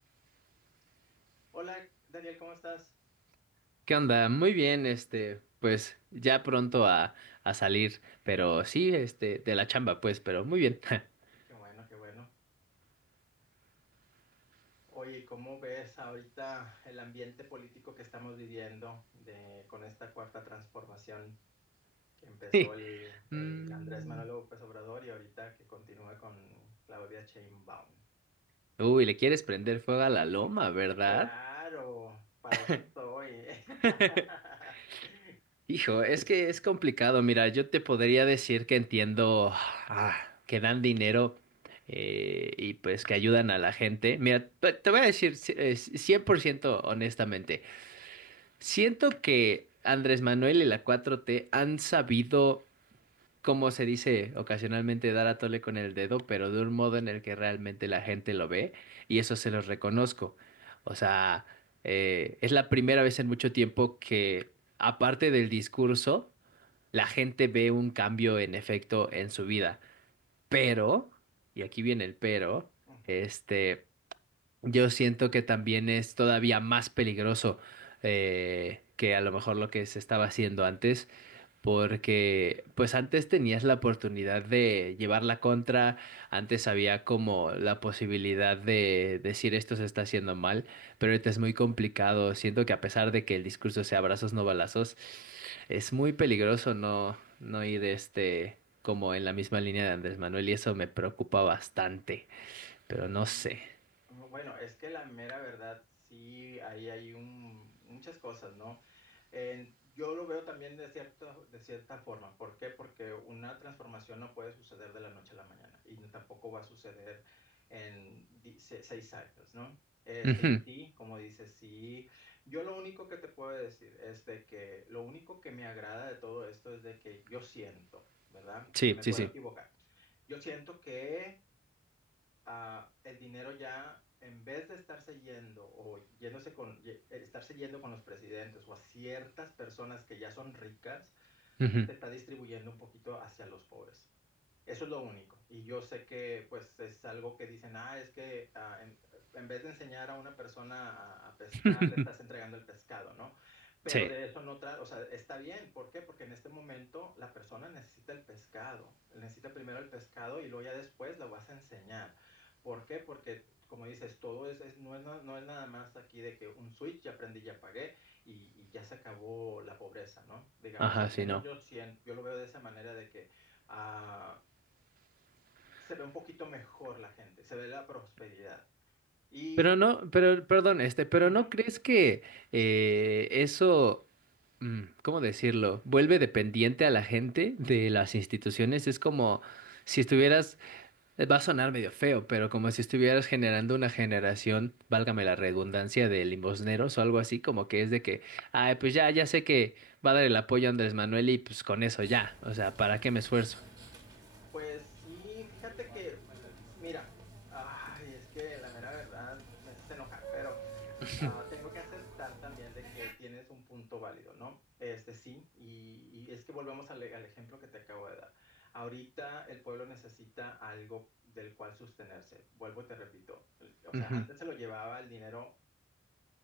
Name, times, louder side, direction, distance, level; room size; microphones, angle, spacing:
voice 1, 1.5-2.9 11.4-12.3 14.9-21.3 22.2-28.0 30.4-30.7 31.0-34.7 35.0-35.3 72.9-73.3 102.9-103.7 104.1-105.8 106.1-119.8 120.0-127.8 128.3-129.6 129.9-131.3 132.4-134.0 134.2-141.6 141.9-142.8 143.0-144.0 144.7-163.4 163.7-174.4 175.8-178.6 179.3-179.7 181.2-181.5 204.5-206.2 206.8-207.1 207.5-225.6, left 3 dB, 15° left, 5.1 m, -47 dB
voice 2, 3.9-11.0 22.5-22.7 23.3-24.2 28.8-31.3 32.5-32.8 33.8-34.2 34.9-35.0 35.7-41.3 41.7-48.4 48.6-52.6 53.4-60.3 60.6-61.4 61.8-64.4 64.8-66.2 66.9-69.8 70.5-71.1 71.6-72.6 73.1-73.8 74.6-98.5 98.8-103.7 120.2-120.6 128.8-129.3 141.6-141.9 151.6-151.9 153.9-154.1 170.8-171.4 179.6-184.0 184.6-190.9 191.2-203.6 211.0-211.3 223.9-224.2, right 4 dB, 50° right, 0.6 m, -29 dB
Atmos int Airport Venice Hall, 202.0-213.1, right 4 dB, 20° right, 3.0 m, -50 dB
16.0 x 5.8 x 3.1 m
head